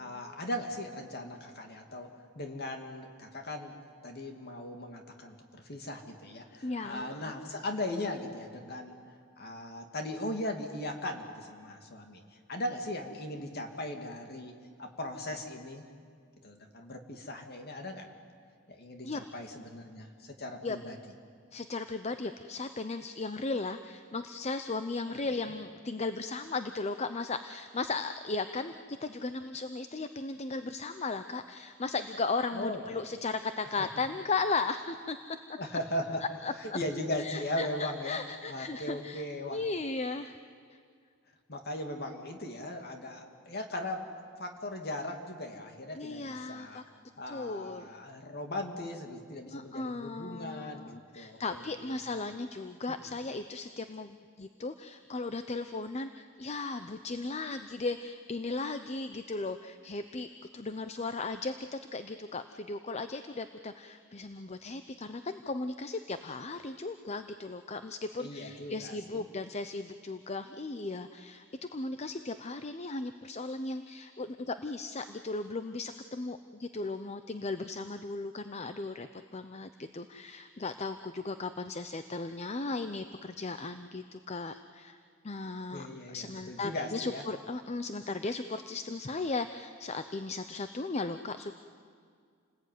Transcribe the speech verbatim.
Eee, ada nggak sih rencana Kakak nih atau dengan Kakak kan tadi mau mengatakan untuk berpisah gitu ya. Iya, Eee, heeh. nah seandainya gitu ya dengan, eee, tadi oh ya diiyakan gitu sama suami. Ada nggak sih yang ingin dicapai dari, eee, proses ini gitu dengan berpisahnya ini ada nggak gitu yang ingin Iya dicapai sebenarnya secara iya, pribadi? secara pribadi ya, saya pengen s yang real lah. Maksud saya suami yang real, yang tinggal bersama gitu loh, Kak. Masa masa ya kan kita juga namanya suami istri ya pengen tinggal bersama lah, Kak. Masa juga orang mau Oh dipeluk baik. secara kata-kata, enggak lah. Iya juga sih ya memang ya. Oke oke. Wah, Iya. makanya memang itu ya, agak ya karena faktor jarak juga ya, akhirnya tidak Iya, bisa, fak betul. eee, romantis, habis tidak bisa menjalin hubungan Heeh. gitu. Oke Tapi oke. masalahnya juga Mhm. saya itu setiap mau gitu, kalau udah teleponan, ya bucin lagi deh, ini lagi gitu loh. Happy tuh dengar suara aja kita tuh kayak gitu, Kak. Video call aja itu udah udah bisa membuat happy karena kan komunikasi tiap hari juga gitu loh, Kak. Meskipun Iya dia juga sih. sibuk dan saya sibuk juga. Iya, itu komunikasi tiap hari ini hanya persoalan yang u nggak bisa gitu loh, belum bisa ketemu gitu loh, mau tinggal bersama dulu karena aduh repot banget gitu. Nggak tahu ku juga kapan saya settle-nya ini pekerjaan gitu, Kak. Nah, Iya iya iya, betul sementara juga dia sih ya. support mhm, sementara dia support system saya saat ini satu-satunya loh, Kak, sup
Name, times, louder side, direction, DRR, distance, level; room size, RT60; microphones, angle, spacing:
voice 1, 0.0-2.1 2.3-3.7 4.0-9.0 9.4-12.2 12.5-15.9 16.4-18.1 18.7-21.0 25.4-25.5 32.5-33.0 33.8-33.9 35.6-36.2 36.6-38.2 38.5-39.6 41.5-44.1 44.4-46.8 47.2-52.1 52.9-53.0 68.2-69.3 85.7-87.2, left 1 dB, 50° left, 4 dB, 2.6 m, -38 dB
voice 2, 6.6-7.3 19.0-19.2 20.6-20.8 21.5-35.2 36.4-36.8 37.2-40.4 40.7-40.8 45.9-46.8 47.3-47.9 49.5-71.4 71.7-85.0 85.2-91.6, left 3 dB, 30° left, 9 dB, 0.7 m, -36 dB
29.0 x 19.5 x 9.4 m, 2.2 s
head